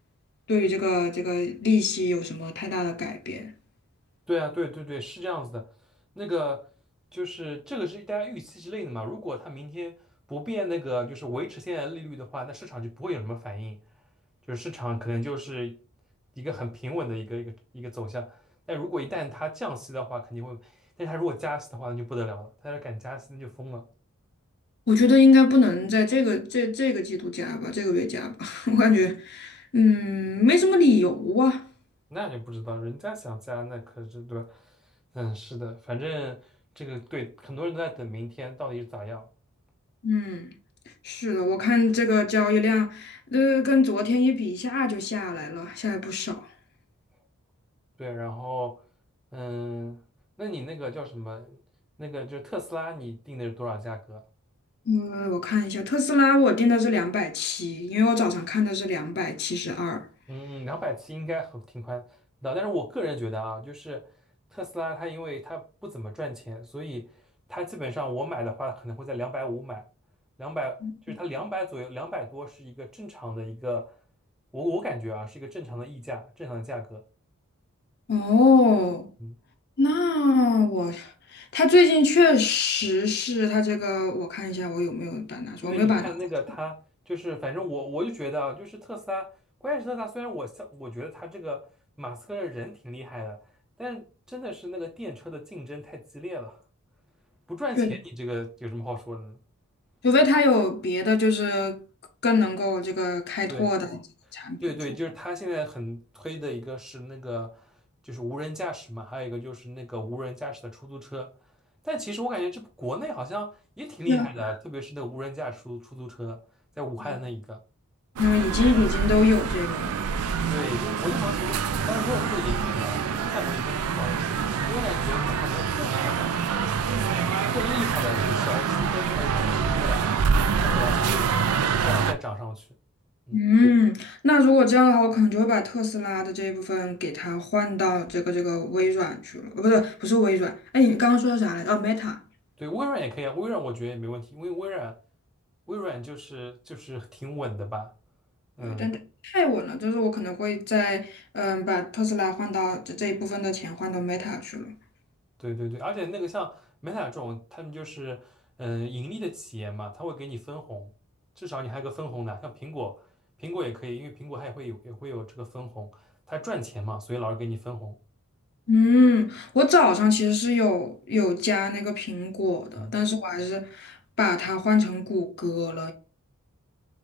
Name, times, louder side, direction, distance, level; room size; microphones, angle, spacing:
voice 1, 0.5-3.5 24.9-31.7 40.0-40.5 41.0-46.4 54.9-60.0 70.8-70.9 78.1-79.1 79.8-86.1 97.8-97.9 100.0-101.8 102.2-104.0 104.3-104.6 114.1-114.5 117.0-117.1 118.2-119.9 133.3-142.2 148.6-154.7 168.7-175.9, left 3 dB, 50° left, 0.7 m, -23 dB
voice 2, 4.3-5.7 6.2-6.7 7.1-10.0 10.3-13.8 14.5-15.8 16.4-18.4 18.7-23.9 32.1-34.8 35.1-39.3 48.0-48.8 49.3-50.0 50.4-51.6 52.0-54.2 60.3-62.0 62.4-64.1 64.5-67.1 67.5-69.8 70.4-70.8 71.1-73.9 74.5-77.0 79.2-79.4 85.6-86.8 87.1-89.3 89.6-91.7 92.0-93.4 93.8-96.6 97.5-99.4 103.5-103.7 104.6-107.6 108.0-111.4 111.8-116.4 116.8-117.6 120.5-124.1 124.6-126.7 127.5-130.1 130.6-131.4 131.8-132.7 133.3-133.4 142.6-144.9 145.7-147.9 148.6-148.9 155.4-160.9 161.4-163.0 163.4-168.0 172.8-173.0, equal, 5° right, 0.5 m, -34 dB
sound 1, 118.2-132.1, right 6 dB, 85° right, 0.4 m, -26 dB
6.6 x 2.5 x 3.2 m
head